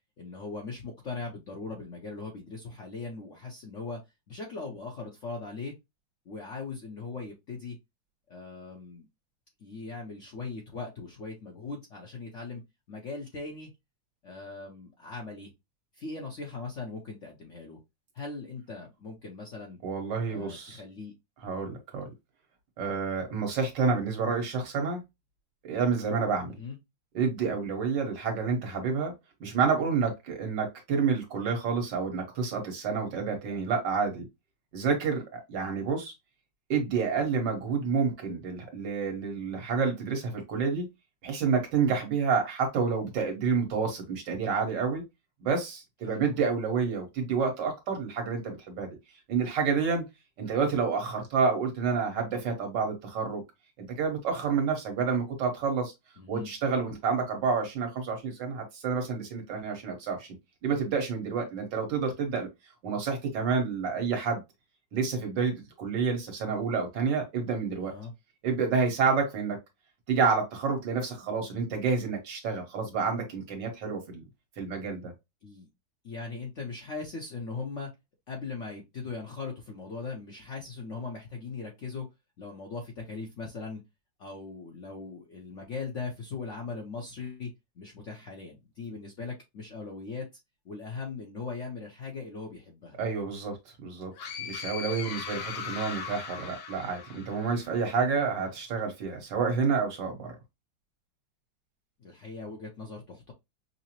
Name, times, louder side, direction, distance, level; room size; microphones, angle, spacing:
voice 1, 0.2-4.0 4.3-5.7 6.3-7.8 8.3-9.1 9.6-12.6 12.9-13.7 14.2-15.5 15.9-17.8 18.1-19.8 20.3-21.1 26.5-26.8 46.1-46.3 56.2-56.5 67.8-68.1 75.4-75.7 76.0-77.9 78.3-82.1 82.4-83.8 84.2-87.5 87.8-90.3 90.6-93.0 102.0-103.3, left 4 dB, 60° left, 0.8 m, -39 dB
voice 2, 19.8-20.8 21.4-22.1 22.8-25.0 25.6-26.5 27.1-29.1 29.4-34.3 34.7-36.1 36.7-40.9 41.2-45.0 45.4-49.0 49.3-50.0 50.4-53.4 53.8-55.9 56.3-60.3 60.6-62.5 62.8-64.4 64.9-65.5 65.8-67.9 68.4-69.6 70.1-74.2 74.6-75.1 93.0-93.6 93.8-94.1 94.5-100.3, right 5 dB, 70° right, 1.8 m, -29 dB
Scream (with echo), 94.2-97.8, left 6 dB, 75° left, 1.5 m, -39 dB
5.6 x 2.0 x 2.9 m
omnidirectional pair, 2.1 m